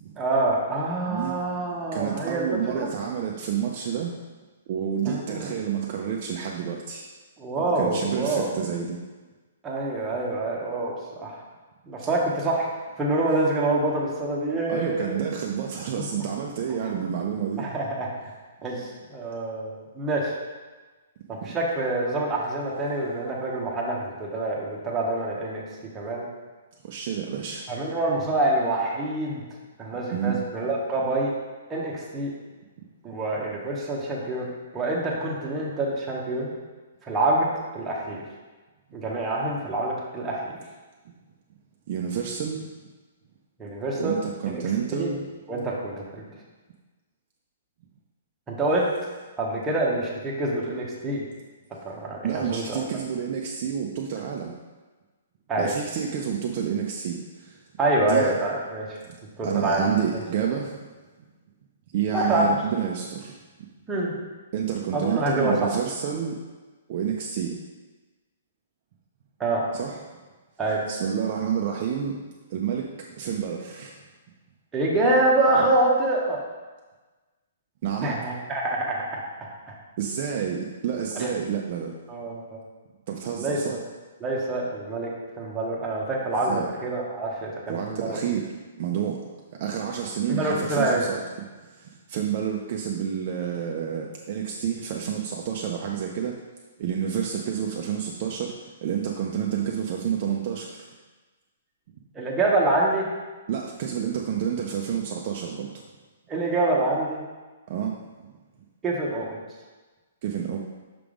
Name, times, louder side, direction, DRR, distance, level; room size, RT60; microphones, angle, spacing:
voice 1, 0.2-2.9 5.0-5.6 7.4-8.5 9.6-11.4 11.9-12.7 13.0-15.2 16.8-16.9 17.6-18.1 18.6-20.3 21.3-25.6 25.9-26.3 27.7-29.4 29.8-31.3 31.7-32.3 33.0-36.5 37.0-37.5 37.7-38.2 38.9-40.6 43.6-44.2 44.5-44.6 44.9-45.1 45.5-46.2 48.5-48.9 49.4-51.2 51.8-52.6 55.5-55.7 57.8-59.0 59.4-59.9 62.1-62.5 63.9-64.1 64.9-65.6 69.4-69.6 70.6-70.8 74.7-76.4 78.0-79.5 81.2-81.3 82.1-82.4 83.4-83.6 84.2-85.1 85.4-88.2 90.3-91.0 102.1-103.1 106.3-107.2 108.8-109.4, right 2 dB, 10° right, -4 dB, 0.9 m, -26 dB
voice 2, 1.1-1.4 1.9-4.1 4.7-7.1 7.7-9.0 14.7-17.6 21.4-21.6 26.8-27.7 29.9-30.4 41.9-42.6 44.0-45.2 52.2-54.5 55.6-57.6 58.1-58.3 59.1-60.7 61.9-63.4 64.5-66.4 66.9-67.6 69.7-70.0 70.9-72.2 72.5-73.9 77.8-78.2 80.0-81.9 83.1-83.7 86.5-86.7 87.7-88.5 88.8-89.2 89.6-91.2 91.6-96.4 96.8-100.9 103.5-105.8 107.7-107.9 108.2-108.3 110.2-110.6, right 8 dB, 35° right, 0 dB, 0.4 m, -29 dB
5.8 x 3.5 x 5.0 m, 1.3 s
hypercardioid pair, 170°, 0 cm